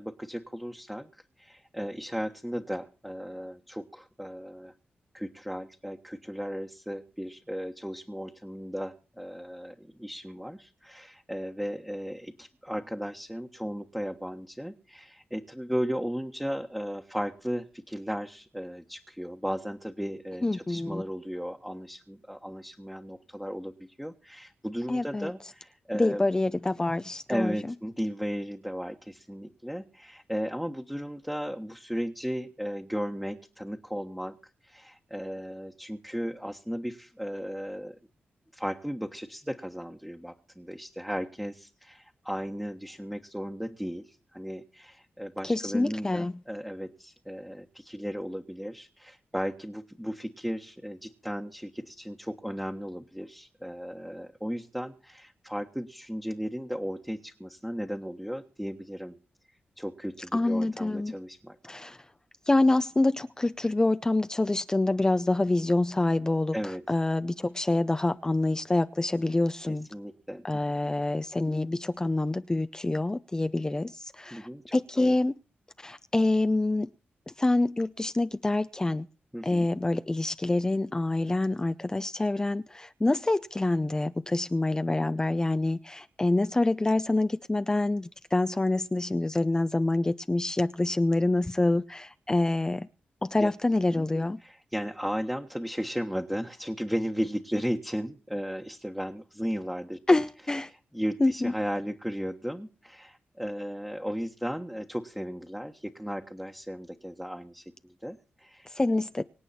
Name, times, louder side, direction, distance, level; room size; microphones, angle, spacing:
voice 1, 0.0-4.7 5.1-26.2 27.3-34.3 34.6-38.0 38.5-59.2 59.8-61.6 66.5-66.8 69.7-70.8 74.3-75.2 79.3-79.7 93.4-93.5 93.9-94.1 94.4-100.2 100.7-108.7, equal, 5° right, 1.4 m, -35 dB
voice 2, 20.4-21.0 24.9-25.3 25.9-27.6 45.4-46.3 60.3-61.2 61.6-62.1 62.4-69.9 70.4-75.3 75.8-76.9 77.3-79.1 79.4-92.9 93.2-94.4 100.1-100.7 101.2-101.5 108.7-109.2, left 2 dB, 15° left, 0.6 m, -26 dB
25.0 x 8.9 x 4.3 m
wide cardioid pair, 100°, 4 cm